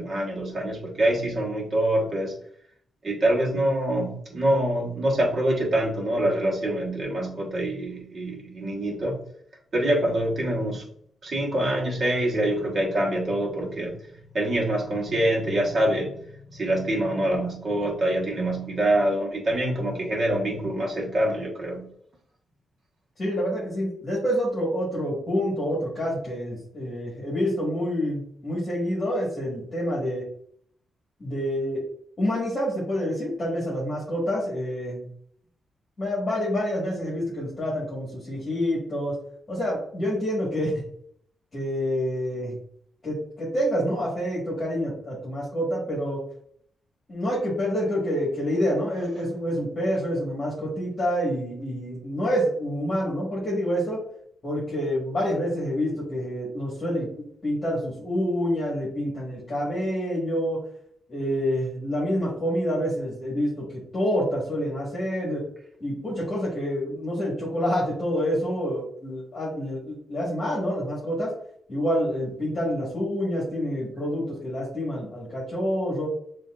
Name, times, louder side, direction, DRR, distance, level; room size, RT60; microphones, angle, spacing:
voice 1, 0.0-2.3 3.0-9.2 9.7-10.8 11.2-21.9, right 1 dB, 40° right, -2 dB, 1.3 m, -25 dB
voice 2, 23.2-30.3 31.2-31.8 32.2-35.1 36.0-39.1 39.5-40.8 41.5-42.5 43.0-46.2 47.1-54.0 54.4-60.6 61.1-65.4 65.8-71.3 71.7-76.1, equal, 30° left, -5 dB, 1.5 m, -27 dB
6.9 x 2.6 x 2.4 m, 0.66 s
wide cardioid pair, 145°, 0 cm